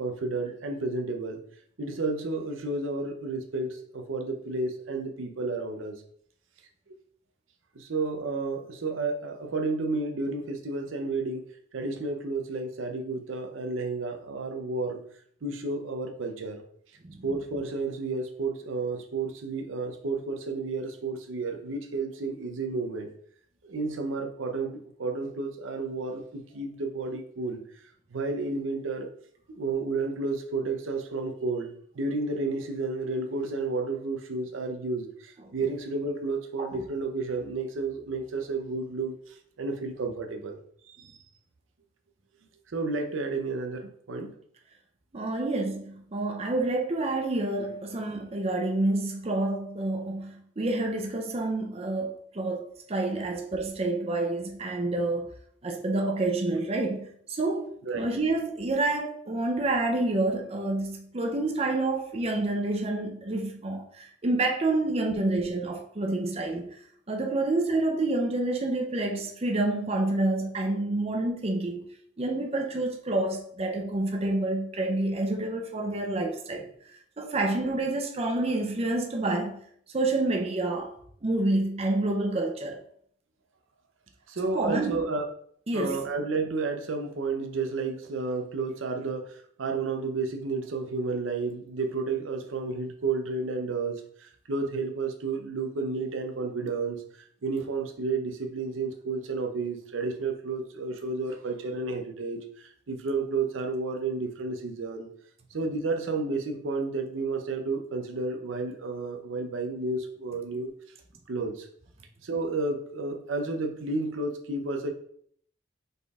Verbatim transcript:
confident, and presentable. It also shows our respects for the place and the people around us. So, uh, so I, uh, according to me, during festivals and wedding, traditional clothes like sari, kurta, and lehenga are worn to show our culture. Sports persons wear sports, uh, sports, we, uh, sports person wear sports wear, which helps in easy movement. In summer, cotton cotton clothes are worn to keep the body cool, while in winter, uh, woolen clothes protects us from cold. During the rainy season, raincoats and waterproof shoes are used. Wearing suitable clothes for different occasions makes us makes us a good look and feel comfortable. So, I would like to add any another point. Uh, yes, uh, I would like to add here some regarding means cloth. Uh, we have discussed some uh, cloth style as per state wise and uh, as per the occasional, right? So uh, Right. here, here I want to add here uh, this clothing style of young generation ref- uh, impact on young generation of clothing style. Uh, the clothing style of the young generation reflects freedom, confidence, and modern thinking. Young people choose clothes that are comfortable, trendy, and suitable for their lifestyle. So, fashion today is strongly influenced by social media, movies, and global culture. So, So also, common, uh, uh, yes, I would like to add some points. Just like uh, clothes are the are one of the basic needs of human life. They protect us from heat, cold, rain, and dust. Clothes help us to look neat and confidence. Uniforms create disciplines in schools and office. Traditional clothes uh, shows our culture and heritage. Different clothes are worn in different seasons. So these are some basic points that we must have to consider while uh, while buying new uh, new clothes. So uh, uh, also the clean clothes keep us uh,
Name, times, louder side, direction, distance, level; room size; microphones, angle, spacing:
voice 1, 0.0-1.4 1.8-6.0 7.7-11.4 11.7-15.0 15.4-16.6 17.2-23.1 23.6-27.6 28.1-29.1 29.5-40.6 40.9-41.2 42.7-44.3 57.8-58.1 84.3-85.3 85.7-105.1 105.5-110.7 111.3-111.7 112.2-114.9, right 3 dB, 85° right, 0.6 m, -31 dB
voice 2, 35.4-35.7 36.6-36.9 45.1-55.3 55.6-66.8 67.1-71.9 72.2-76.7 77.2-79.6 79.9-80.9 81.2-82.8 84.4-85.1 85.7-86.0, right 2 dB, 30° right, 0.5 m, -28 dB
5.1 x 4.2 x 2.4 m
head